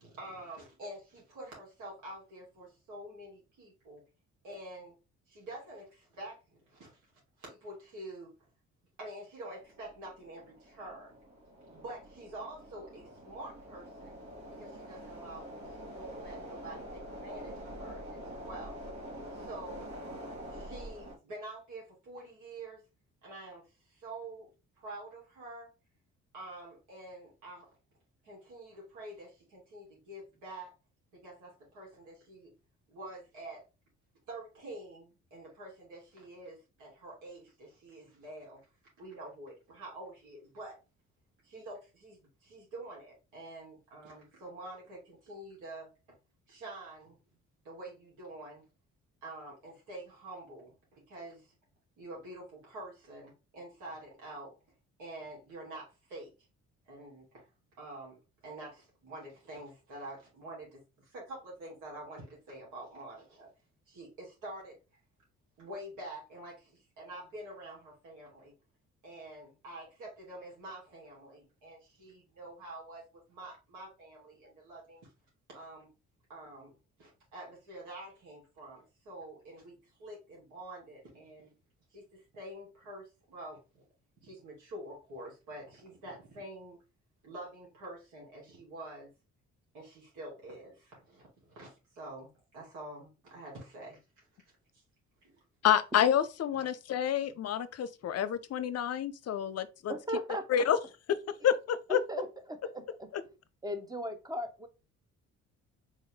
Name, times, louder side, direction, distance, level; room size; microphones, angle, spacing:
voice 1, 0.0-4.0 4.4-4.9 5.3-6.9 7.4-8.3 9.0-11.1 11.7-14.2 14.5-18.8 19.3-19.9 20.5-22.8 23.2-24.5 24.8-25.7 26.3-27.7 28.2-30.7 31.1-32.5 32.9-33.6 34.3-38.7 39.0-40.8 41.4-45.9 46.5-47.2 47.6-48.6 49.2-51.5 52.0-54.5 55.0-56.3 56.9-57.5 57.8-63.5 63.9-64.8 65.6-68.5 69.0-75.1 75.5-75.9 76.3-81.5 81.9-83.8 84.2-86.8 87.2-89.1 89.7-94.3 94.7-94.8 95.2-95.3, right 1 dB, 85° right, 2.5 m, -47 dB
sound 1, 9.6-21.1, equal, 65° right, 2.5 m, -46 dB
voice 2, 95.6-99.9 100.5-100.8 101.4-102.0, left 9 dB, 55° left, 0.6 m, -28 dB
voice 3, 99.9-100.5 101.9-103.1 103.6-104.7, equal, 15° right, 0.8 m, -37 dB
4.6 x 3.0 x 3.5 m
cardioid pair, 90°, 30 cm